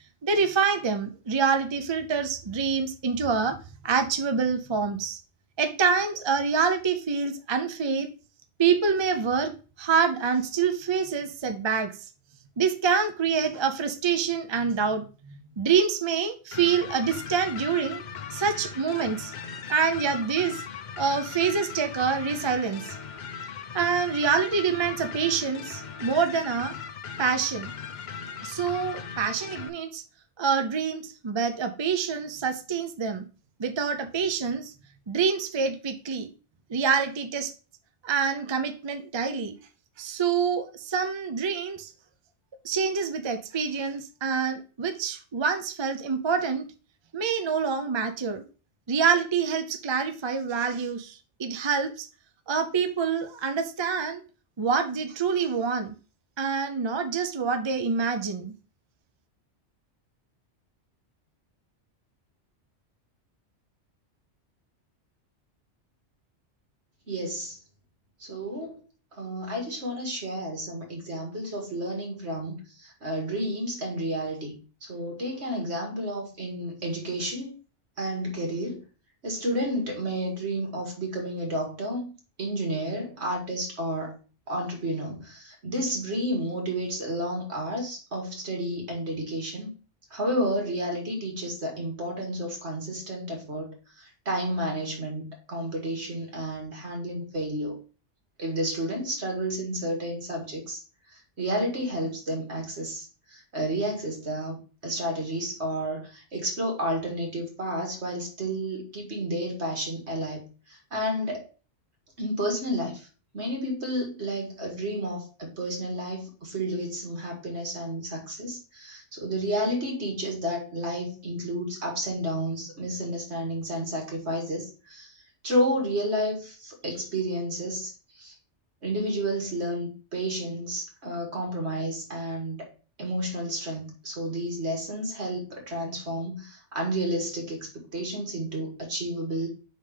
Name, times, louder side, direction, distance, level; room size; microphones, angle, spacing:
voice 1, 0.2-3.6 3.8-5.2 5.6-8.1 8.6-9.5 9.8-11.9 12.6-18.0 18.3-19.3 19.7-20.6 21.0-23.0 23.7-26.8 27.2-27.7 28.4-30.0 30.4-33.3 33.6-34.7 35.1-36.3 36.7-37.5 38.0-39.5 40.0-41.9 42.6-46.7 47.1-48.4 48.9-52.1 52.5-54.2 54.6-56.0 56.4-58.5, right 6 dB, 35° right, 0.5 m, -26 dB
sound 1, 16.5-29.7, left 6 dB, 50° left, 0.6 m, -39 dB
voice 2, 67.1-67.6 68.2-68.8 69.2-74.6 74.8-77.5 78.0-78.8 79.2-82.1 82.4-84.2 84.5-89.7 90.1-97.8 98.4-100.8 101.1-110.4 110.7-111.5 112.2-113.1 113.3-128.4 128.8-132.7 133.0-139.5, right 1 dB, 70° right, 2.2 m, -31 dB
5.0 x 4.1 x 5.2 m
omnidirectional pair, 1.2 m